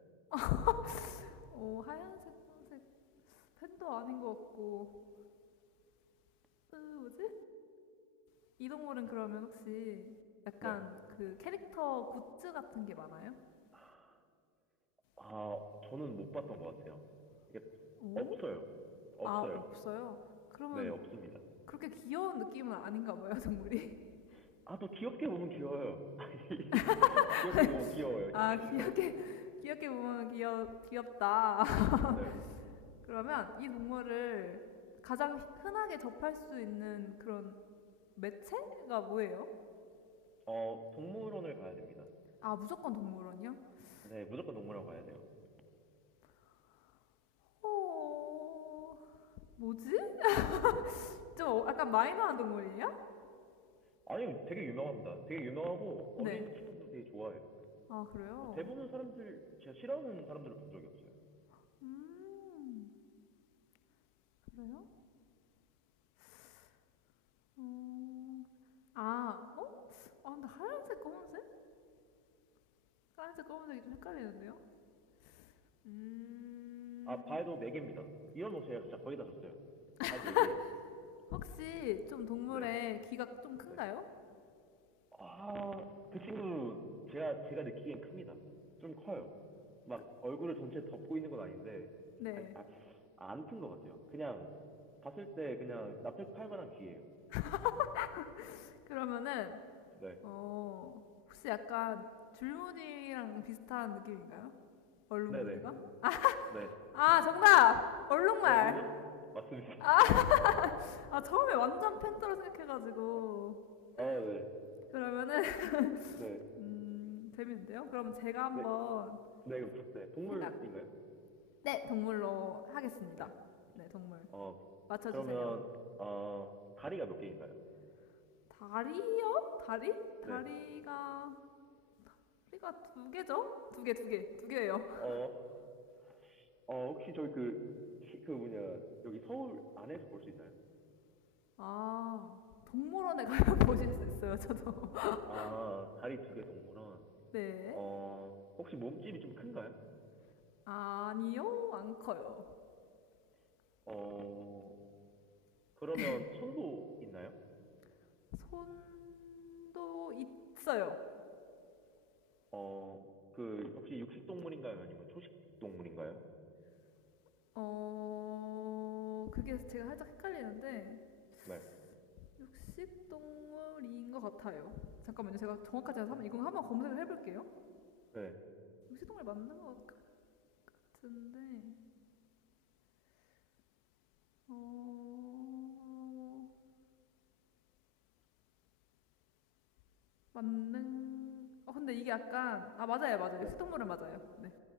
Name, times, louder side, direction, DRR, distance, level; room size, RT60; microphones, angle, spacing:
voice 1, 0.3-2.2 2.5-2.8 3.6-4.9 6.7-7.3 8.6-10.1 10.6-13.3 18.0-18.4 19.2-20.2 20.6-20.9 21.7-23.9 26.7-27.7 28.3-32.4 33.1-34.6 35.0-37.5 38.2-39.5 42.4-44.1 47.6-49.0 49.6-52.9 56.2-56.4 57.9-58.6 61.8-62.9 64.5-64.8 66.2-66.5 67.6-68.5 68.9-71.4 73.2-74.6 75.8-77.4 80.0-80.5 81.3-84.0 92.2-92.5 97.3-99.6 100.2-101.0 101.4-102.0 102.3-104.5 105.1-105.8 106.0-106.5 106.9-108.8 109.8-113.6 114.9-116.2 116.6-119.2 120.3-120.5 121.6-123.3 123.7-124.3 124.9-125.5 128.6-131.4 132.6-135.1 141.6-142.4 142.7-145.6 147.3-147.8 150.7-152.4 155.9-156.2 158.5-160.3 160.6-161.0 167.5-171.0 171.4-171.5 172.4-172.5 172.8-174.7 175.1-177.4 178.9-179.8 181.0-181.8 184.5-186.5 190.3-194.5, left 13 dB, 55° left, 12 dB, 1.3 m, -37 dB
voice 2, 13.7-14.2 15.2-17.0 17.5-17.6 18.2-18.6 19.2-19.6 20.7-21.4 24.3-26.8 27.4-28.9 32.1-32.3 40.5-42.1 44.0-45.2 54.1-57.5 58.5-60.9 77.1-78.1 78.3-79.6 80.1-80.6 82.5-82.7 83.7-83.8 85.1-86.8 87.1-88.4 88.8-89.3 89.9-91.9 92.4-94.5 95.0-97.0 99.9-100.2 105.3-105.6 106.5-106.7 107.1-107.2 108.4-108.8 109.3-109.9 113.1-113.2 113.9-114.5 116.2-116.4 118.6-118.7 119.5-120.9 123.2-123.3 124.3-124.6 125.1-125.7 126.0-126.5 126.8-127.5 130.2-130.4 135.0-135.4 136.2-137.6 138.0-140.5 145.3-147.1 147.7-149.8 153.9-154.8 155.8-157.4 162.5-165.3 165.6-166.2 171.4-171.7 176.1-176.2 178.1-178.4 193.4-193.5, right 2 dB, 10° right, 7 dB, 2.8 m, -43 dB
29.5 x 27.5 x 5.4 m, 2.5 s
figure-of-eight pair, 85°, 0 cm